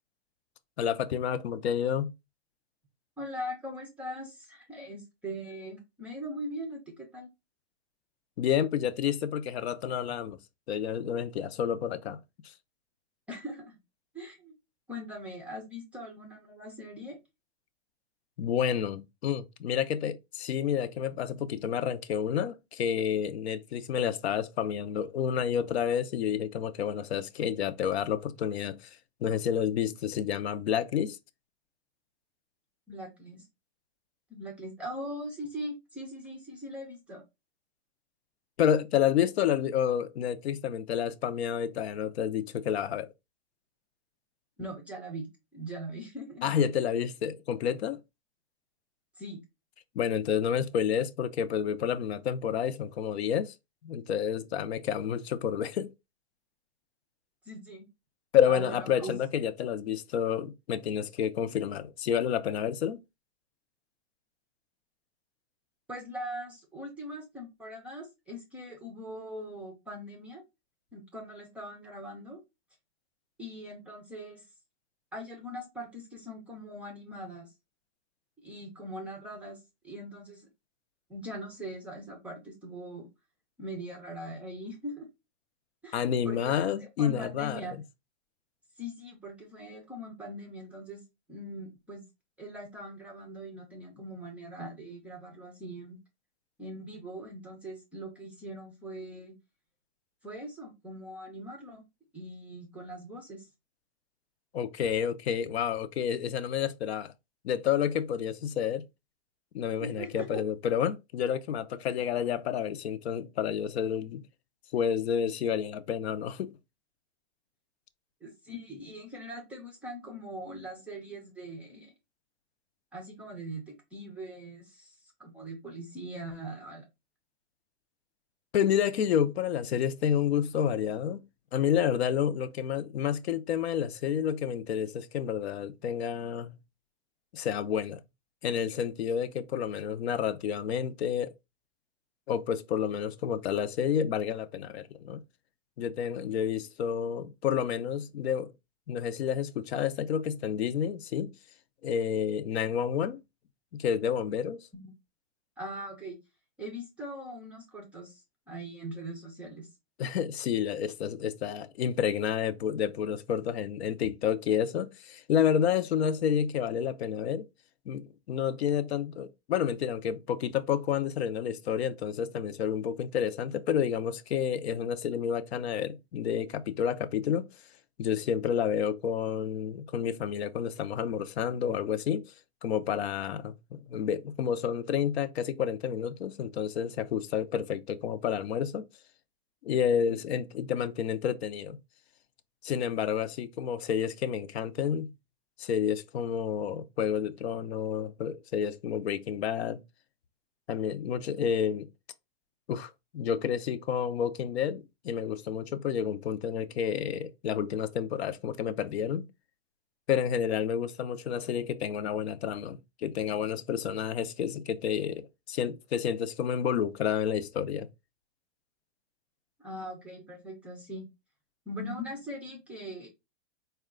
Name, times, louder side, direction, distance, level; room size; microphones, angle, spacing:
voice 1, 0.8-2.1 8.4-10.4 10.7-12.2 18.4-28.9 29.2-31.2 38.6-43.1 46.4-48.0 50.0-53.5 53.8-55.9 58.3-63.0 85.9-87.6 104.5-107.1 107.4-108.8 109.5-114.2 114.7-116.5 128.5-131.2 131.5-136.6 137.3-138.0 138.4-141.3 142.3-145.2 145.8-148.5 148.9-151.3 151.8-153.2 153.7-154.7 160.0-167.5 167.9-177.5 178.0-182.2 182.6-188.8 189.6-191.8 192.6-195.1 195.6-199.8 200.7-201.9 202.7-209.3 210.1-217.9, left 8 dB, 80° left, 0.6 m, -30 dB
voice 2, 3.2-7.3 13.3-13.8 14.1-14.5 14.9-17.2 32.9-33.5 34.3-37.2 44.6-46.5 49.2-49.4 57.5-57.9 58.5-59.1 65.9-70.4 70.9-72.4 73.4-74.5 75.1-77.5 78.4-80.5 81.1-83.1 83.6-85.1 85.8-86.5 86.8-87.8 88.8-92.0 92.4-96.0 96.6-99.4 100.2-101.8 102.1-103.5 109.8-110.4 118.2-121.9 122.9-124.9 125.2-126.9 154.7-154.9 155.6-156.2 156.6-158.2 158.5-159.7 219.6-221.1 221.7-223.1, equal, 5° right, 0.4 m, -41 dB
4.2 x 2.2 x 3.6 m
hypercardioid pair, 155°, 32 cm